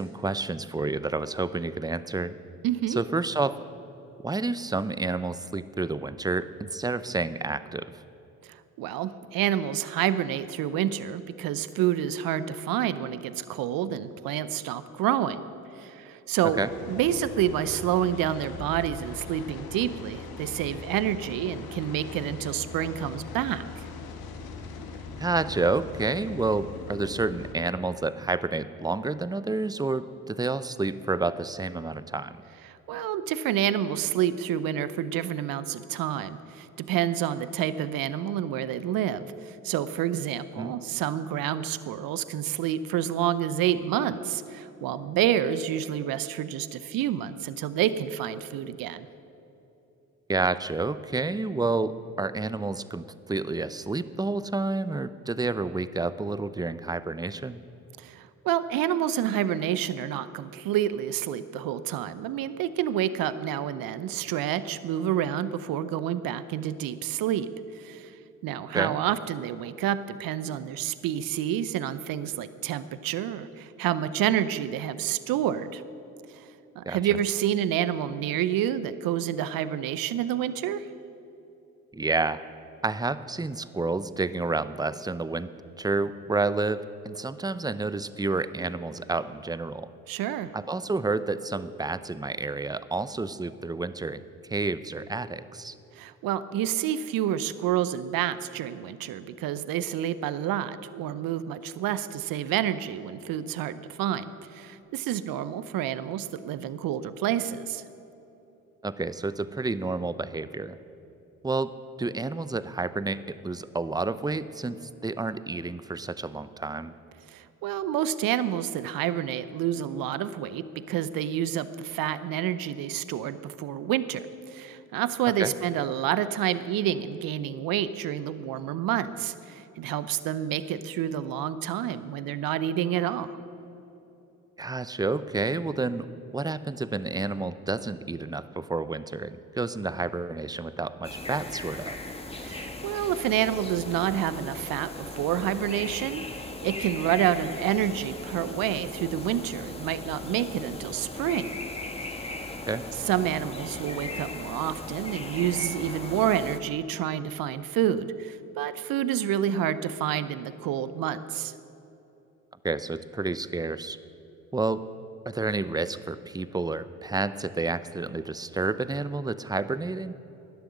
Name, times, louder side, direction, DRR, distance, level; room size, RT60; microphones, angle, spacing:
voice 1, 0.0-2.4 3.0-3.6 4.2-8.0 16.6-16.7 25.2-32.4 40.6-40.8 50.3-57.6 68.7-68.9 76.9-77.0 81.9-82.4 82.8-85.5 85.8-89.9 90.5-94.2 94.5-95.7 108.8-110.8 111.4-111.7 112.0-116.9 125.4-125.5 134.6-142.0 152.7-152.8 162.6-164.0 164.5-164.8 165.3-170.1, right 3 dB, 10° right, 15 dB, 0.7 m, -30 dB
voice 2, 2.6-3.0 8.5-15.4 15.7-23.9 32.6-49.1 58.0-67.5 67.7-75.8 76.3-76.5 76.8-80.9 90.1-90.5 95.9-107.8 117.3-133.3 142.4-151.5 152.1-152.3 153.0-161.5, right 11 dB, 60° right, 14 dB, 0.7 m, -28 dB
sound 1, 16.4-27.5, left 4 dB, 65° left, 1.6 m, -40 dB
sound 2, 141.0-156.6, left 2 dB, 15° left, 1.7 m, -38 dB
17.5 x 11.5 x 6.2 m, 2.9 s
hypercardioid pair, 45°, 40 cm